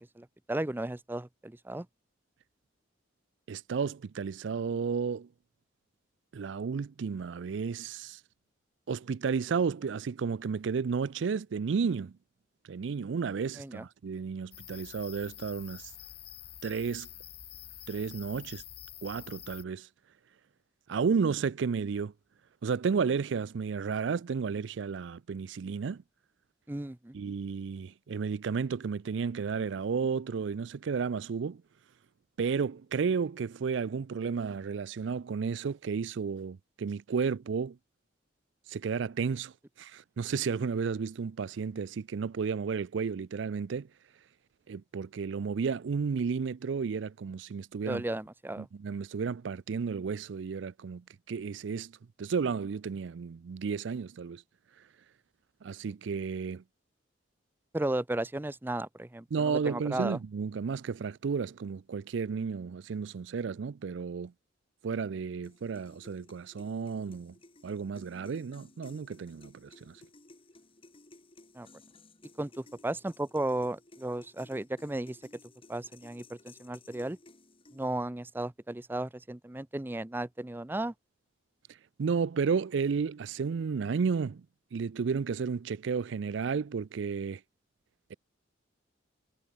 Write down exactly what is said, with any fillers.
es al hospital? ¿Alguna vez has estado hospitalizado? He estado hospitalizado la última vez. Hospitalizado, hospi- así como que me quedé noches de niño. De niño, una vez estaba Niño. así de niño hospitalizado. Debe estar unas tres, tres noches, cuatro tal vez. Aún no sé qué me dio. O sea, tengo alergias medias raras. Tengo alergia a la penicilina. Ujú. Y el medicamento que me tenían que dar era otro. Y no sé qué dramas hubo. Pero creo que fue algún problema relacionado con eso que hizo que mi cuerpo se quedara tenso. No sé si alguna vez has visto un paciente así que no podía mover el cuello, literalmente, eh, porque lo movía un milímetro y era como si me Te estuvieran, dolía demasiado. me me estuvieran partiendo el hueso y era como que, ¿qué es esto? Te estoy hablando, yo tenía diez años tal vez. Así que, Pero de operaciones nada, por ejemplo. Nunca no, te de han operaciones operado. nunca, más que fracturas, como cualquier niño haciendo sonceras, ¿no? Pero fuera de, fuera, o sea, del corazón o, o algo más grave, no, no, nunca he tenido una operación así. Ah, bueno. ¿Y con tus papás tampoco los has revi- ya que me dijiste que tus papás tenían hipertensión arterial, no han estado hospitalizados recientemente ni han han tenido nada? No, pero él hace un año le tuvieron que hacer un chequeo general porque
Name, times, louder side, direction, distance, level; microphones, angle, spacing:
voice 1, 0.2-1.9 13.6-13.8 26.7-27.2 47.8-48.7 57.7-60.2 71.6-71.7 72.4-75.2 75.7-77.2 77.7-80.9, right 1 dB, 10° right, 0.5 m, -34 dB
voice 2, 3.5-5.3 6.3-8.2 8.9-12.2 12.7-15.9 16.6-17.1 17.9-18.6 19.0-19.9 20.9-22.1 22.6-26.0 27.1-31.6 32.4-37.8 38.7-43.9 44.7-48.0 48.6-54.4 55.6-56.6 59.3-64.3 64.8-67.4 67.6-70.0 82.0-84.5 84.7-87.4, right 5 dB, 65° right, 0.4 m, -32 dB
sound 1, 14.5-19.6, left 12 dB, 55° left, 2.5 m, -47 dB
sound 2, 65.4-78.1, left 2 dB, 30° left, 3.0 m, -57 dB
head